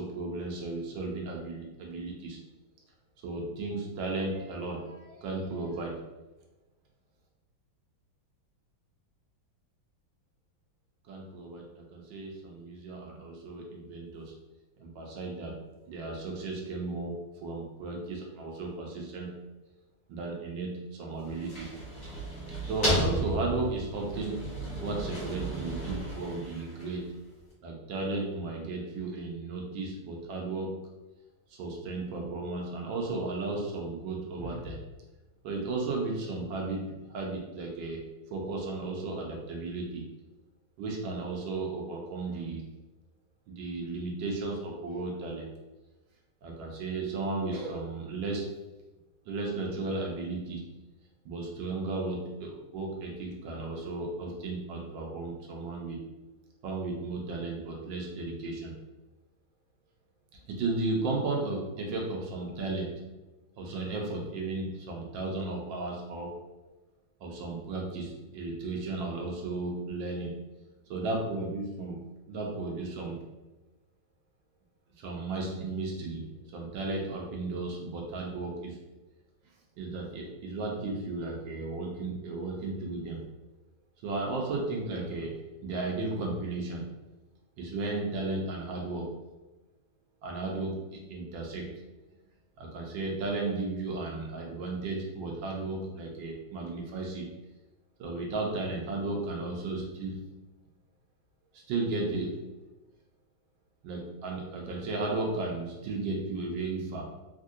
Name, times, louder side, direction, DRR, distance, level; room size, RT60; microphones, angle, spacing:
voice 1, 0.0-2.4 3.2-6.0 11.1-14.3 14.8-15.6 15.9-19.4 20.1-21.7 22.6-24.5 24.8-27.1 27.6-30.9 31.5-34.8 35.4-38.0 38.3-40.0 40.8-42.6 43.5-45.5 46.4-48.5 49.3-50.7 51.2-56.0 56.6-58.7 60.3-63.1 63.6-66.4 67.2-70.3 70.9-73.2 75.0-78.8 79.8-83.2 84.0-86.8 87.6-89.1 90.2-91.7 92.6-97.3 98.0-100.3 101.5-102.4 103.8-107.1, right 3 dB, 85° right, 0 dB, 1.4 m, -34 dB
sound 1, 21.1-27.2, right 1 dB, 35° left, 1.0 m, -34 dB
3.4 x 2.5 x 2.6 m, 1.1 s
omnidirectional pair, 2.1 m